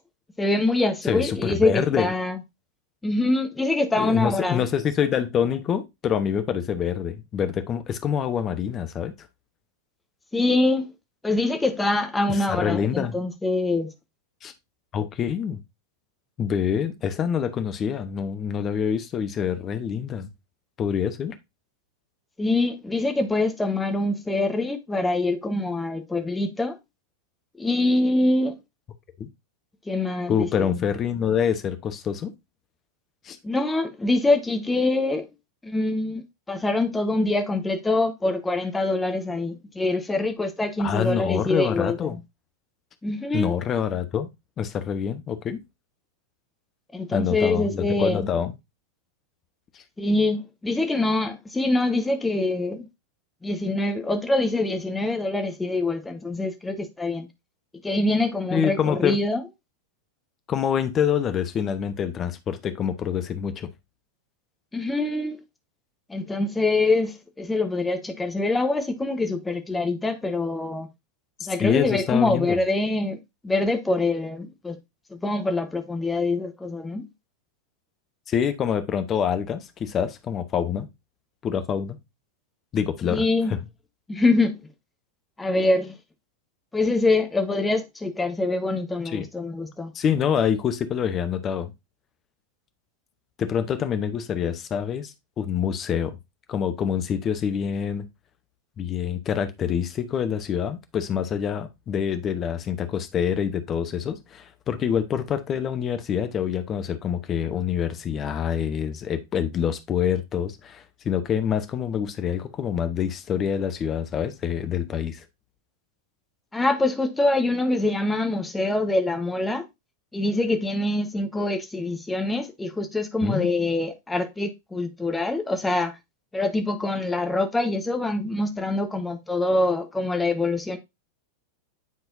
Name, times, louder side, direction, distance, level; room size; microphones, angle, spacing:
voice 1, 0.4-2.4 3.0-4.7 10.3-10.9 11.2-13.9 22.4-26.8 27.6-28.6 29.9-30.8 33.4-35.3 35.6-42.2 43.0-43.5 46.9-48.3 50.0-52.9 53.4-57.3 57.8-59.4 64.7-65.4 66.1-70.9 71.5-73.2 73.4-74.8 75.1-77.1 83.1-83.6 84.1-84.6 85.4-86.0 86.7-89.9 116.5-119.7 120.1-126.0 126.3-130.8, left 2 dB, 10° left, 1.0 m, -24 dB
voice 2, 1.1-2.1 3.9-9.1 12.3-13.2 14.4-14.5 14.9-15.6 16.4-20.3 20.8-21.3 29.2-29.3 30.3-32.3 33.2-33.4 40.8-42.2 43.3-44.3 44.6-45.6 47.1-48.5 49.7-49.8 58.5-59.2 60.5-63.7 71.6-72.6 78.3-80.9 81.4-82.0 82.7-83.6 89.0-89.3 89.9-91.7 93.4-96.2 96.5-98.0 98.8-115.2 123.2-123.5, left 8 dB, 25° left, 0.8 m, -26 dB
9.5 x 3.8 x 2.6 m
figure-of-eight pair, 90°, 0 cm